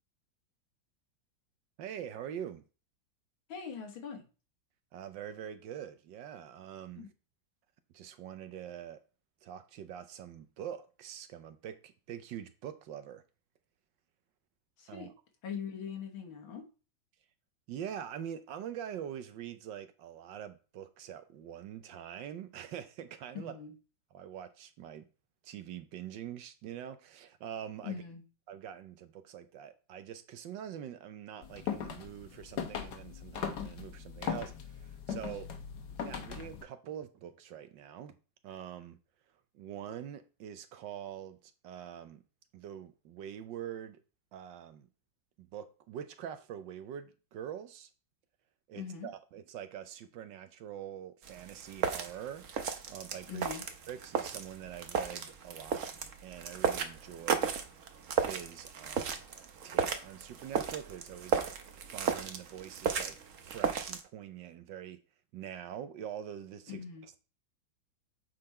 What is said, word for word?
Hey, how are you? Hey, how's it going? Uh, very, very good. Yeah. Um, just wanted to talk to you about some books. I'm a big, big, huge book lover. Uh, Sweet. Are you reading anything now? yeah, I mean, I'm a guy who always reads like a lot of books at one time, kind of like Hmm. how I watch my T V binging, sh- you know. Um, I get, Hmm. I've gotten into books like that. I just because sometimes I'm in, I'm not like in the mood for something, and then sometimes I'm in the mood for something else. So yeah, I'm reading a couple of books right now. Um, one is called um, The Wayward um, Book, Witchcraft for Wayward Girls. It's uh, Hmm. it's like a supernatural fantasy horror uh, by Grace Hmm. Hendricks. He's someone that I've read a lot, and I really enjoy his um, take on supernatural because it's always fun and the voice is like fresh and poignant and very now. Although this takes Hmm.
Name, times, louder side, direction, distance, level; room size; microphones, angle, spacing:
voice 1, 1.8-2.6 4.9-7.1 7.9-9.0 9.4-13.2 14.9-15.1 17.7-23.5 24.1-25.1 25.4-28.0 28.5-35.5 36.0-38.2 38.4-39.0 39.5-42.2 42.5-44.0 44.3-44.9 45.4-47.9 48.7-52.4 52.9-53.5 53.9-55.9 56.2-57.5 58.2-59.2 59.6-65.0 65.3-67.2, right 9 dB, 75° right, 1.4 m, -44 dB
voice 2, 3.5-4.3 7.0-7.1 14.8-15.1 15.4-16.7 23.4-23.7 27.8-28.2 48.7-49.1 53.3-53.6 66.7-67.0, left 7 dB, 85° left, 2.2 m, -41 dB
sound 1, 31.4-36.6, left 7 dB, 60° left, 1.3 m, -39 dB
sound 2, 51.2-64.0, right 6 dB, 55° right, 0.9 m, -35 dB
8.7 x 3.9 x 4.2 m
omnidirectional pair, 2.1 m